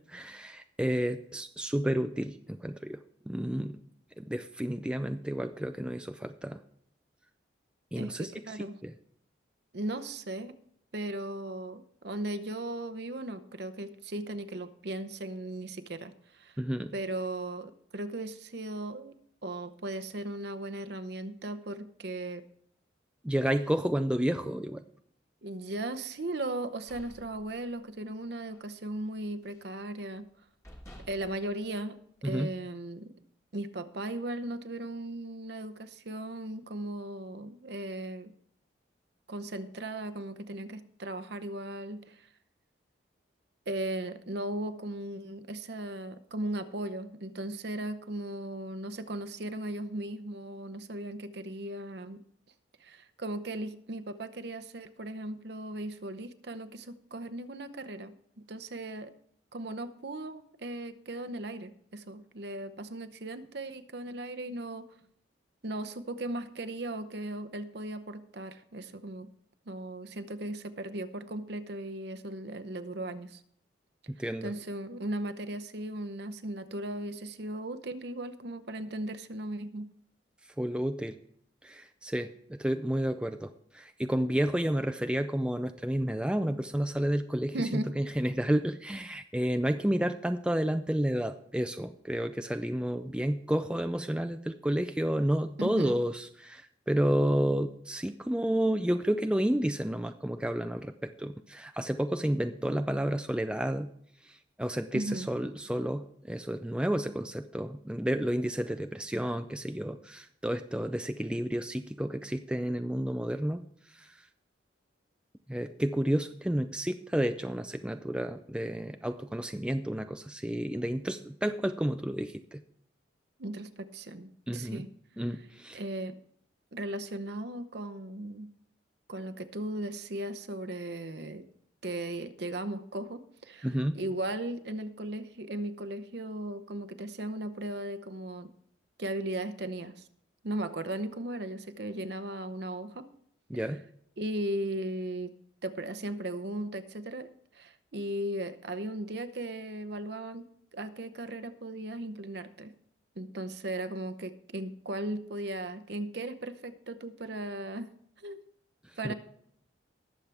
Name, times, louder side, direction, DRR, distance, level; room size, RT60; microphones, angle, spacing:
voice 1, 0.1-3.0 3.3-3.8 4.2-6.6 7.9-8.9 16.6-16.9 23.2-24.8 32.2-32.5 74.1-74.5 80.6-81.2 81.6-103.9 104.2-113.6 113.9-114.1 115.5-122.6 124.5-124.9 125.2-125.8 133.6-134.0 143.5-143.8 159.0-159.1, right 1 dB, 5° right, 8 dB, 0.4 m, -31 dB
voice 2, 8.0-8.7 9.7-10.6 10.9-16.6 16.9-19.1 19.4-22.4 25.4-30.3 31.1-32.0 32.2-33.1 33.5-38.3 39.3-42.3 43.7-52.2 52.8-59.1 59.5-64.8 65.6-69.3 69.7-73.4 74.4-79.9 87.5-87.9 95.6-96.0 104.9-105.3 123.4-124.9 125.7-126.2 126.7-128.5 129.1-131.4 131.8-138.5 139.0-140.1 140.4-143.1 143.6-143.7 144.2-145.3 145.6-147.3 147.5-150.4 150.7-152.7 153.2-157.9 158.2-158.4 159.0-159.1, right 1 dB, 55° right, 11 dB, 0.8 m, -37 dB
sound 1, 26.5-28.1 28.4-28.7 29.0-29.8 30.3-30.4 30.6-32.5, equal, 15° left, 1.4 m, -53 dB
19.5 x 7.3 x 3.4 m, 0.66 s
head